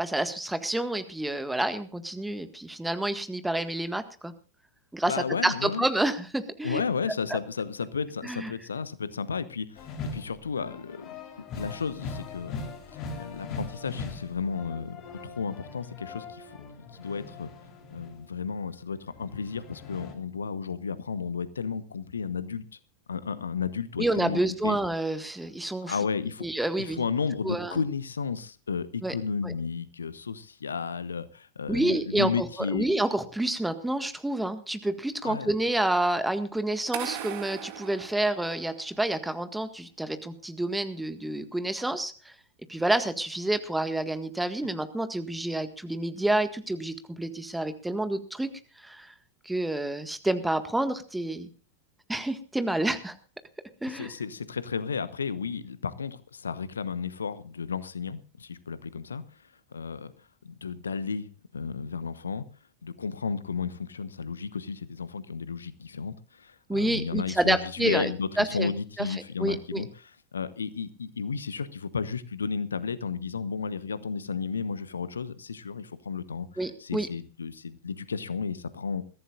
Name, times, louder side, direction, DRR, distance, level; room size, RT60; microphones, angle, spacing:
voice 1, 0.0-4.3 4.9-6.8 7.3-7.4 8.2-8.5 24.0-26.0 26.4-27.0 27.4-27.8 29.0-29.1 29.4-29.5 31.7-32.5 32.7-42.3 42.7-48.5 48.8-49.1 49.4-51.5 52.1-53.2 53.8-54.1 66.7-68.1 68.4-68.7 69.0-69.1 69.4-69.8 76.6-77.1, right 1 dB, 5° right, 10 dB, 1.7 m, -29 dB
voice 2, 5.1-5.8 6.6-11.2 11.6-15.0 15.2-16.6 16.9-17.5 17.9-22.6 23.1-24.8 25.9-26.5 26.8-32.9 35.2-35.5 53.9-59.2 59.7-60.1 60.4-62.4 62.8-76.5 76.8-79.0, left 5 dB, 70° left, 16 dB, 1.0 m, -33 dB
sound 1, 9.8-18.5 18.9-20.1, left 4 dB, 35° left, 3.7 m, -41 dB
sound 2, 36.9-39.0, right 11 dB, 45° right, 1.6 m, -39 dB
22.0 x 15.0 x 2.5 m, 0.37 s
figure-of-eight pair, 90°, 0 cm